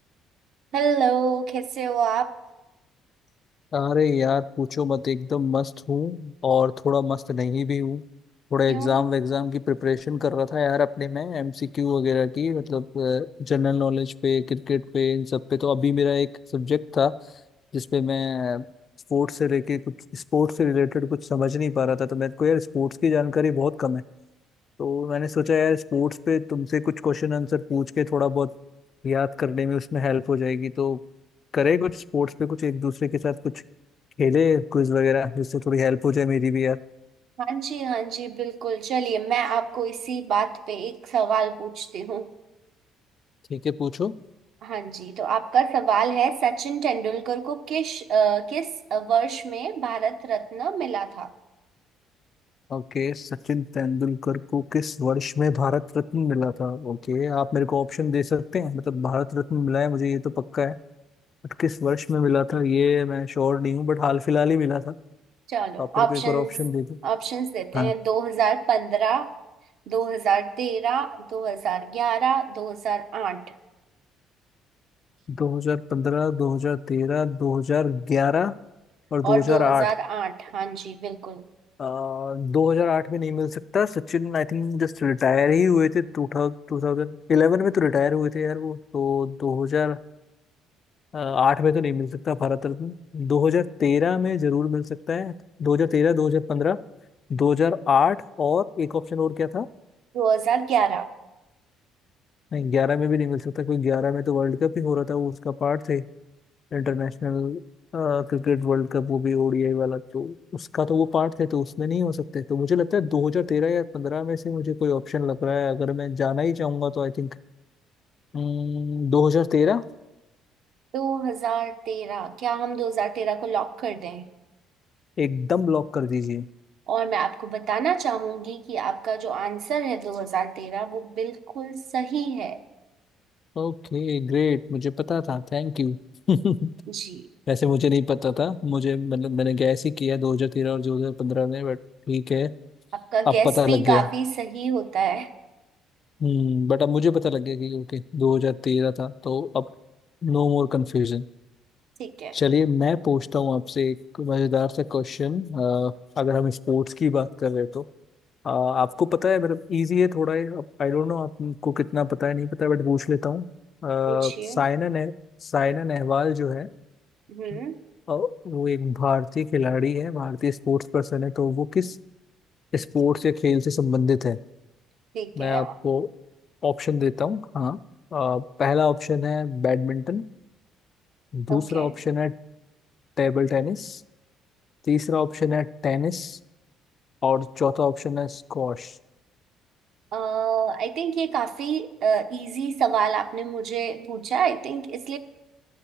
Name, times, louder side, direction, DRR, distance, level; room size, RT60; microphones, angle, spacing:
voice 1, 0.7-2.3 8.7-9.0 37.4-42.3 44.6-51.3 65.5-66.5 67.0-69.3 69.9-73.4 79.2-81.4 100.1-101.1 120.9-124.3 126.9-132.6 136.9-137.3 142.9-145.3 152.0-152.3 164.1-164.6 167.3-167.8 175.1-175.7 181.5-181.9 190.1-195.2, right 7 dB, 60° right, 8 dB, 0.9 m, -26 dB
voice 2, 3.7-8.0 8.5-17.1 17.7-18.7 19.1-19.8 20.1-24.0 24.8-28.5 29.0-31.0 31.5-33.5 34.2-36.8 43.5-44.1 52.7-60.8 61.6-65.0 65.8-67.0 67.7-67.9 75.3-78.6 79.1-79.9 81.8-90.0 91.1-96.8 97.3-99.7 102.5-106.1 106.7-107.6 107.9-117.3 118.3-119.8 125.2-126.5 133.6-136.0 136.3-136.7 137.5-141.8 142.1-142.5 143.3-144.0 146.2-149.6 150.2-151.3 152.3-157.9 158.4-163.5 163.8-165.1 165.4-166.7 167.5-167.6 168.1-172.0 172.7-174.4 175.4-176.1 176.6-177.8 178.1-180.2 181.3-182.3 183.2-184.0 184.9-186.4 187.2-188.9, left 7 dB, 35° left, 14 dB, 0.4 m, -24 dB
12.0 x 8.6 x 7.7 m, 1.0 s
cardioid pair, 130°, 0 cm